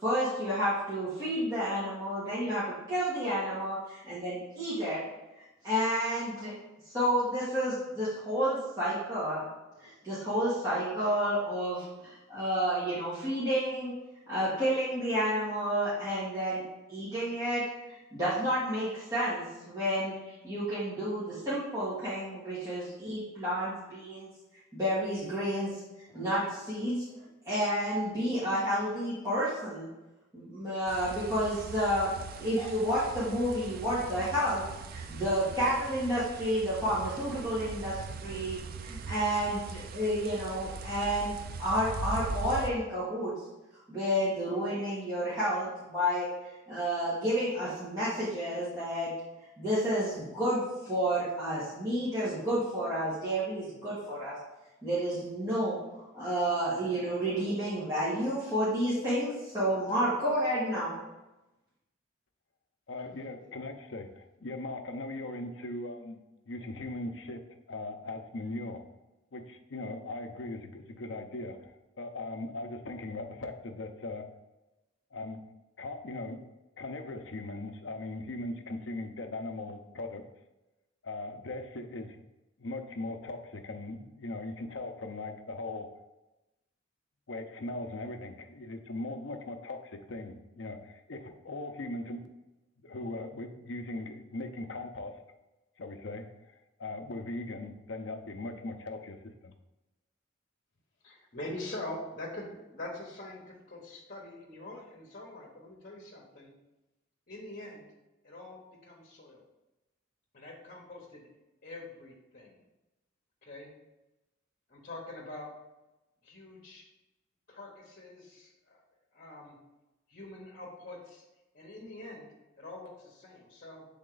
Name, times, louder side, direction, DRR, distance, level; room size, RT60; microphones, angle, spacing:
voice 1, 0.0-5.0 5.6-6.5 6.8-9.4 9.8-13.9 14.3-16.6 16.9-24.3 24.7-25.8 26.1-27.0 27.4-29.9 30.3-43.3 43.9-46.3 46.7-49.1 49.6-54.4 54.8-55.8 56.1-61.0, equal, 20° right, -12 dB, 1.7 m, -30 dB
sound 1, 30.9-42.7, right 4 dB, 50° right, 0.4 m, -41 dB
voice 2, 62.9-68.8 69.3-74.3 75.1-75.4 75.8-76.4 76.8-80.2 81.0-82.2 82.6-85.9 87.3-92.3 92.8-95.2 95.8-96.2 96.8-99.2 99.4-99.5, left 2 dB, 65° left, 6 dB, 0.6 m, -39 dB
voice 3, 101.0-106.5 107.3-107.9 108.2-109.4 110.3-111.3 111.6-112.6 113.4-113.7 114.7-115.5 116.2-116.9 117.5-118.8 119.1-119.6 120.1-121.2 121.5-123.8, left 2 dB, 45° left, -1 dB, 1.1 m, -44 dB
7.5 x 3.6 x 3.9 m, 1.0 s
head